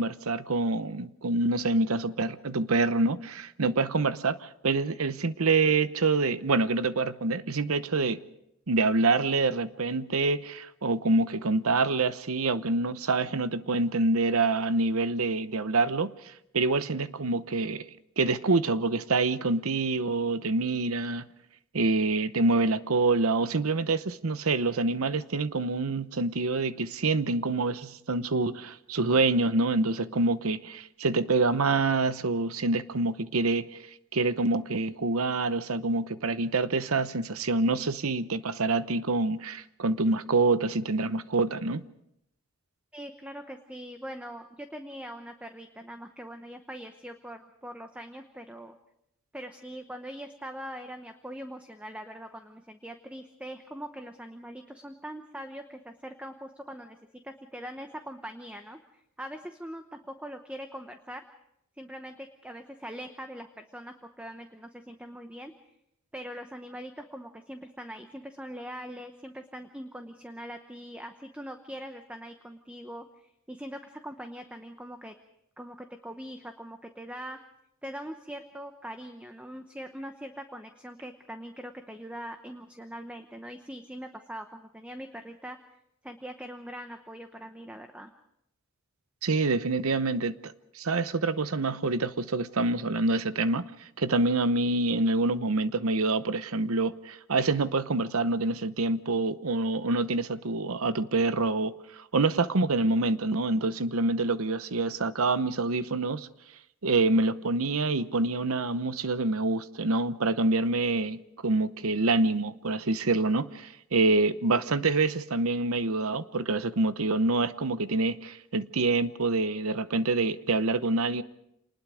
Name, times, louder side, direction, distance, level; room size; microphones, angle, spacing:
voice 1, 0.0-8.2 8.7-16.1 16.5-17.8 18.2-21.3 21.7-33.7 34.1-41.8 89.2-93.6 94.0-101.7 102.1-106.3 106.8-121.2, right 3 dB, 90° right, 0.9 m, -26 dB
voice 2, 42.9-48.7 49.3-57.0 57.2-61.2 61.8-65.5 66.1-75.1 75.6-77.4 77.8-85.6 86.0-88.1, equal, 5° right, 0.9 m, -42 dB
27.0 x 20.0 x 5.0 m
head